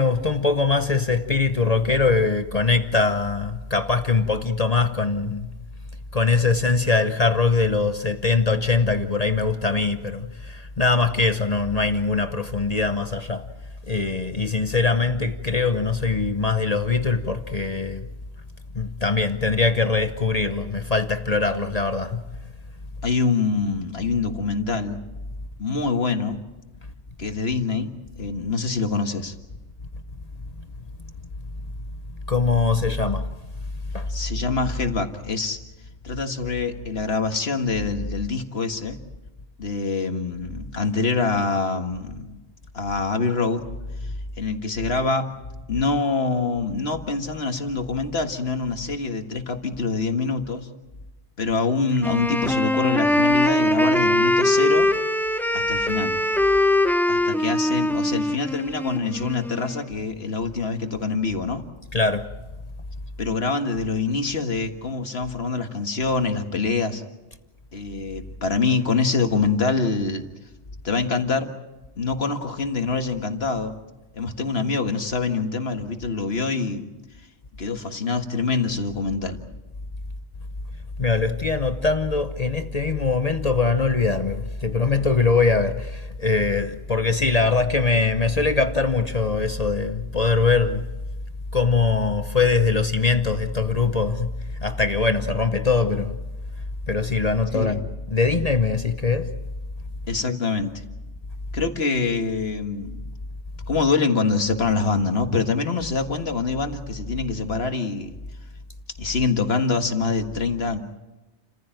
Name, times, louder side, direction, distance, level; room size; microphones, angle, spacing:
voice 1, 0.0-5.5 6.1-13.4 13.9-18.1 18.7-22.2 32.3-33.3 33.9-34.1 61.9-62.3 67.9-68.0 81.0-90.8 91.5-94.3 94.6-96.2 96.9-99.3, left 4 dB, 35° left, 1.0 m, -22 dB
voice 2, 23.0-25.0 25.6-26.4 27.2-29.4 34.1-35.6 36.0-39.0 39.6-42.4 42.7-43.7 44.4-45.3 45.7-50.7 51.4-54.9 55.5-56.2 57.1-61.6 63.2-67.0 67.7-70.3 70.8-71.5 72.0-73.8 74.1-76.9 77.6-79.4 97.5-97.8 100.1-100.7 101.5-103.0 103.7-108.1 109.0-110.8, left 4 dB, 60° left, 2.0 m, -25 dB
Wind instrument woodwind instrument, 52.0-59.9, left 1 dB, ahead, 0.6 m, -22 dB
30.0 x 15.0 x 9.0 m
omnidirectional pair, 1.2 m